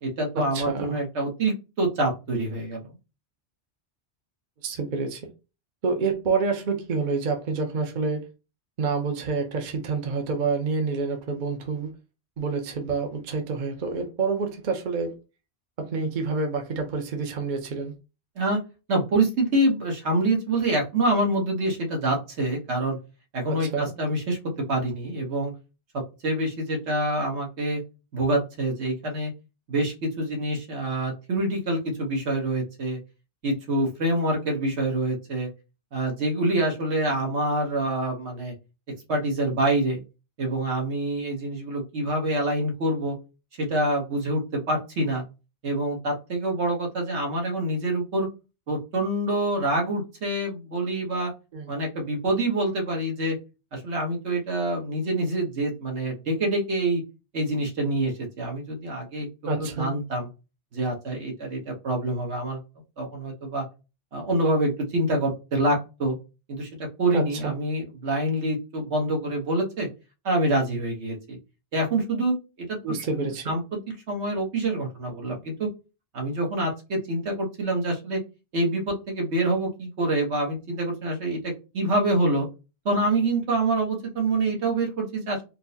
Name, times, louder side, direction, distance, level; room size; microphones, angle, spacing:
voice 1, 0.0-2.9 18.4-18.6 18.9-23.0 23.3-25.5 26.2-27.8 28.1-29.3 29.7-33.0 33.4-35.5 35.9-38.5 39.1-40.0 40.4-43.1 43.6-45.2 45.6-48.3 48.7-51.3 51.7-53.4 53.7-57.0 57.3-60.3 60.7-62.6 63.0-63.6 64.1-66.1 66.5-69.9 70.2-71.4 71.7-72.8 73.5-73.8 74.1-75.7 76.1-78.2 78.5-82.5 82.8-85.4, right 1 dB, 75° right, 1.4 m, -26 dB
voice 2, 0.5-1.0 4.6-5.2 5.8-8.2 8.8-11.9 12.4-15.1 15.8-17.9 23.5-23.9 51.5-51.7 59.5-59.9 67.1-67.5 72.8-73.5, right 4 dB, 50° right, 0.8 m, -28 dB
4.4 x 2.1 x 2.7 m
omnidirectional pair, 1.1 m